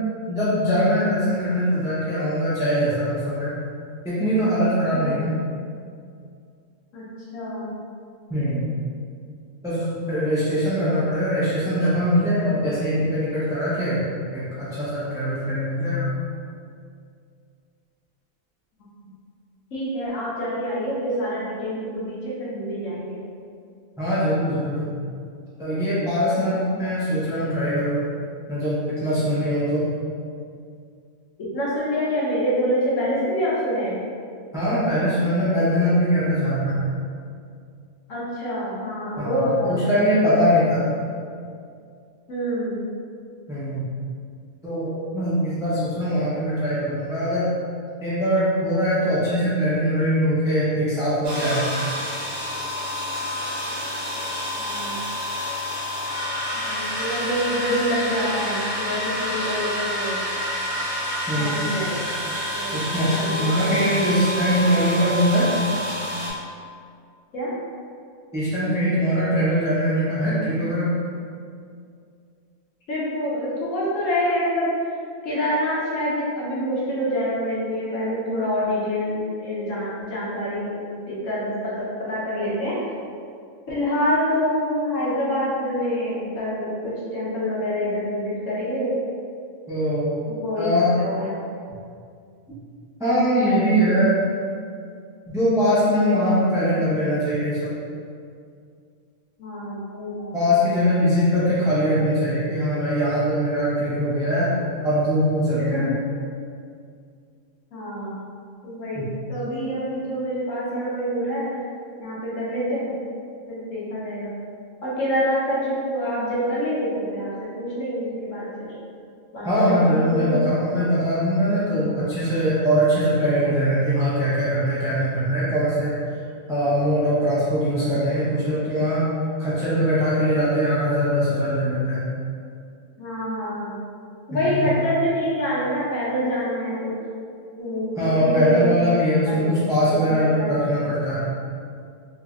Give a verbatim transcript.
जब जाना है दस मिनट में तो जाके आऊँगा, चाहे जैसा भी समय। इतनी तो हालत खराब नहीं है। अच्छा। हुँ। बस रजिस्ट्रेशन करना पड़ेगा, रजिस्ट्रेशन जहाँ मिल जाएगा वैसे ही टिकट विकट करा के एक अच्छा सा ट्रेवल्स लेना मिल जाएगा। ठीक है, आप जाके आइए, फिर सारा डिटेल मेरे को दीजिए, फिर हम भी जाएंगे। हाँ जरूर जरूर। तो ये पारसनाथ मैं सोच रहा हूँ ट्राई करूँ, मतलब इतना सुन लिया हूँ तो। इतना सुन लिया क्या? मेरे बोलने से पहले से भी आप सुने हैं? हाँ पहले सुना था, बैद्यनाथ भी गया था साथ में। अच्छा। हाँ, वो हाँ तो उस टाइम ये पता नहीं था। हम्म। हम्म। तो इस बार सोच रहा हूँ वहाँ पे भी ट्राई करूंगा, अगर एक बार हो रहा है तो अच्छे से प्लानिंग व्लानिंग होके एक साथ होके आए। हाँ, मेरा इधर मुझे भी लग जा रहा है, मैं भी सोच रही हूँ इधर प्लान हम्म। करूँ। तो वहाँ वहाँ गई तो इस टाइम ट्रेवल का वो है। क्या? इस टाइम कहीं तुम्हारा ट्रेवल करने होने का है, ट्रिप वगैरह। ट्रिप सोच तो रहे हैं, मतलब केदारनाथ शायद अभी मुश्किल हो जाएगा मेरे लिए। पहले थोड़ा और डिटेल जान जानकारी कर पता पता कर लेते हैं। फिलहाल तो हैदराबाद में कल कुछ टेम्पल वगैरह इधर विजिट करेंगे, तो वही आ, सब करना है। हाँ ये भी है, जो पास में हो वहाँ पे पहले कर लेना चाहिए ये सब। हाँ वही ना। पास की जगह विजिट करके खाली रखनी चाहिए कि हाँ भाई यहाँ तो मेरा ट्रिप हो गया है, अब दूर दूर चलते हैं। हाँ वही तो, अभी अभी जो मेरे पास यहाँ पे हो रहा है, यहाँ पे कर लेते हैं, फिर देखा जाएगा। और केदारनाथ का ट्रिप आप जब कर लीजिए तो मैं आपसे पूछ लेंगे, उसके बाद फिर हाँ बाकी का हाँ तो जरूर, मैं बता मैं बता दूंगा ना तो अच्छे से और अच्छे से प्लानिंग हो जाएगा कि हाँ क्या क्या करना है क्या नहीं करना है, कौन से मोड ऑफ ट्रांसपोर्ट यूज करने हैं। कुछ लोग तो वहाँ खच्चर पे बैठा के ले जाते हैं, आठ हजार दस हजार ले लेते हैं। हाँ हाँ हाँ, वही हम्म। खच्चर से नहीं जाना है, पैदल जाना है तो हम्म, हाँ इसीलिए पैदल वाला भी है, उसमें कुछ पास वगैरह देना पड़ेगा। रखना पड़ता है।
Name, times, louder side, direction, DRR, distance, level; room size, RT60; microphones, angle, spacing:
voice 1, 0.3-3.6 4.0-5.3 8.3-8.6 9.6-14.0 14.3-16.1 24.0-24.8 25.6-28.0 28.5-29.9 34.5-36.8 39.2-40.8 43.5-43.8 44.6-47.5 48.0-51.6 61.3-61.6 62.7-63.1 63.4-65.5 68.3-70.9 89.7-90.1 90.5-91.0 93.0-94.2 95.3-97.7 100.3-104.5 104.8-105.9 108.9-109.1 119.4-126.0 126.5-129.1 129.4-132.0 134.3-134.8 138.0-141.3, equal, 5° right, -11 dB, 0.4 m, -22 dB
voice 2, 7.3-7.8 18.8-18.9 19.7-23.2 31.5-34.0 38.1-40.1 40.4-40.5 42.3-42.9 54.6-55.0 56.6-60.2 61.3-62.0 62.5-62.7 63.1-64.3 67.3-67.5 72.9-74.7 75.2-82.8 83.7-88.9 90.3-90.7 91.0-91.4 99.4-100.3 105.6-105.9 107.7-108.1 108.6-111.6 112.0-112.9 113.5-114.3 114.8-118.7 119.3-120.4 133.0-133.8 134.3-137.0 137.6-138.8 139.2-140.5, equal, 65° left, -7 dB, 1.1 m, -26 dB
sound 1, 51.2-66.3, equal, 60° right, 1.3 m, -28 dB
3.2 x 2.9 x 2.4 m, 2.3 s
omnidirectional pair, 1.5 m